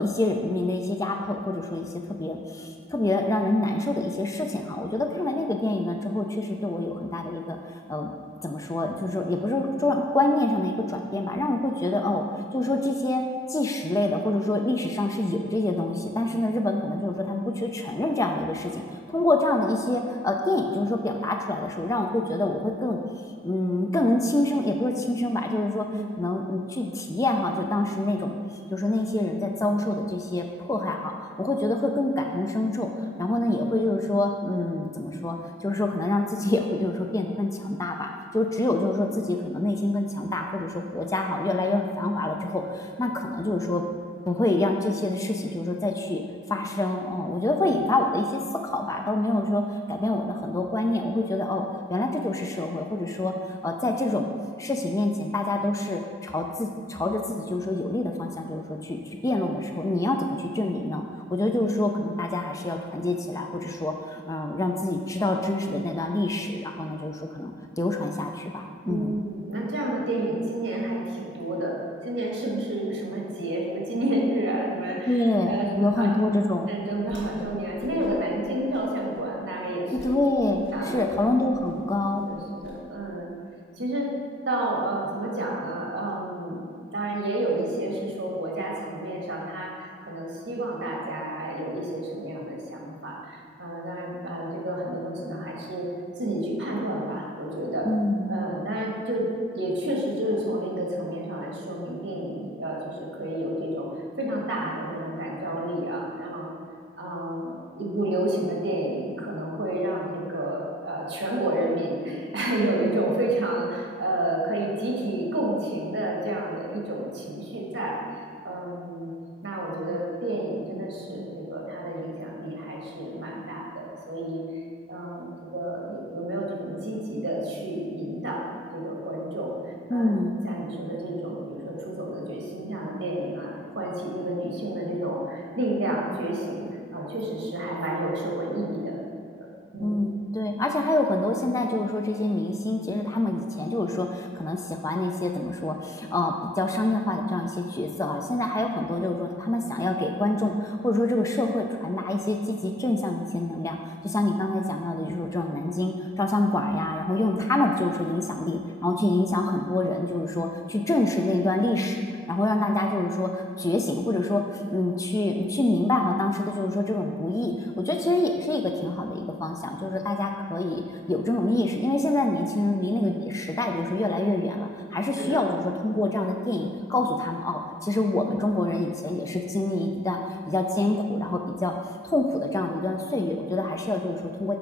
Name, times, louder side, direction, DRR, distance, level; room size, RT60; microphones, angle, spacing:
voice 1, 0.0-1.9 2.2-7.6 7.9-8.1 8.4-12.2 12.5-13.2 13.5-23.0 23.4-25.9 26.2-28.4 28.7-32.9 33.2-43.8 44.3-46.2 46.5-54.3 54.6-61.0 61.3-69.2 75.1-76.7 79.9-82.2 97.8-98.3 129.9-130.3 139.8-162.0 162.3-180.2 180.5-181.8 182.0-184.6, left 2 dB, 15° left, 4 dB, 0.3 m, -26 dB
voice 2, 68.8-71.8 72.0-76.1 76.7-80.1 80.7-81.1 82.2-82.4 82.6-83.3 83.8-84.1 84.5-86.6 86.9-95.9 96.2-97.9 98.3-99.2 99.5-103.9 104.2-106.5 107.0-118.0 118.4-119.1 119.4-124.4 124.9-128.4 128.7-129.5 129.9-136.7 136.9-139.0 139.3-139.5 139.7-139.9 159.0-159.1 175.2-175.5, right 1 dB, 80° right, -2 dB, 1.5 m, -30 dB
Whoosh swoosh swish, 77.0-77.5 77.8-78.3 78.7-79.2 79.6-79.7 80.0-80.2 80.5-82.7, equal, 75° left, 1.8 m, -44 dB
6.9 x 4.6 x 5.0 m, 2.1 s
head